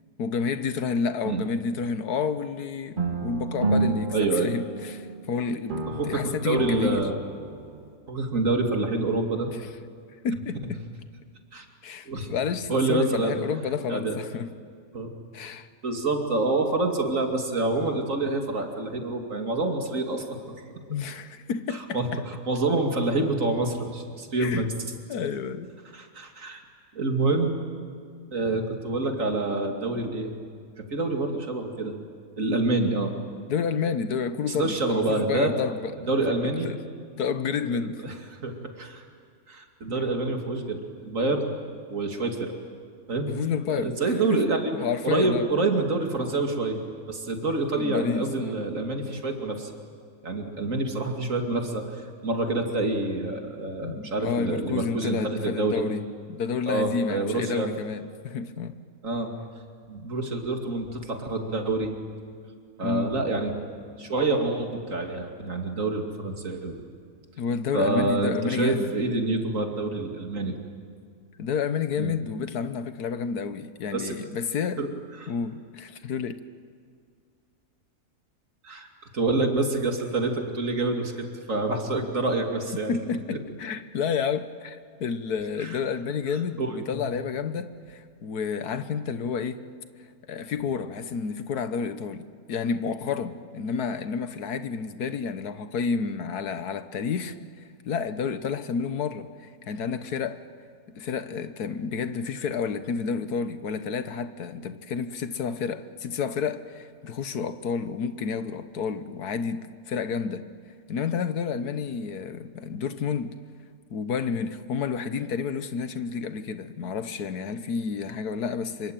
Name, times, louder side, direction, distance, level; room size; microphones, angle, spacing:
voice 1, 0.2-7.0 9.5-9.6 10.2-10.8 11.8-14.5 15.3-15.7 20.9-22.2 24.4-24.7 25.1-25.7 33.5-35.9 36.5-36.8 37.2-38.1 43.3-44.0 44.3-44.5 44.7-45.5 47.7-48.6 53.8-56.0 56.3-58.8 62.8-63.1 67.4-68.9 71.4-74.8 75.3-76.4 82.9-89.6 90.3-97.4 97.8-99.3 99.7-100.4 101.0-110.4 110.9-113.4 113.9-118.9, left 6 dB, 90° left, 1.6 m, -30 dB
sound 1, 3.0-5.3 5.7-8.0, right 3 dB, 35° right, 1.7 m, -30 dB
voice 2, 4.1-4.5 5.9-7.2 8.1-9.5 11.5-11.6 12.1-12.3 12.7-13.3 13.9-14.2 14.9-15.1 15.8-20.5 21.9-22.1 22.5-24.7 25.9-26.6 26.9-27.6 28.3-30.3 30.9-32.0 32.4-33.1 34.5-35.5 36.1-36.7 38.0-38.1 38.4-39.0 39.5-41.4 41.9-42.5 43.1-43.3 43.7-44.7 45.0-49.7 50.2-55.8 56.7-57.7 59.0-59.3 59.9-61.9 62.8-63.5 64.0-66.8 67.7-70.5 72.0-72.2 73.9-74.2 74.8-74.9 75.2-75.3 78.6-78.9 79.1-82.9 85.6-85.8 86.6-87.0, right 2 dB, 55° right, 2.9 m, -27 dB
27.0 x 24.0 x 9.1 m
omnidirectional pair, 1.6 m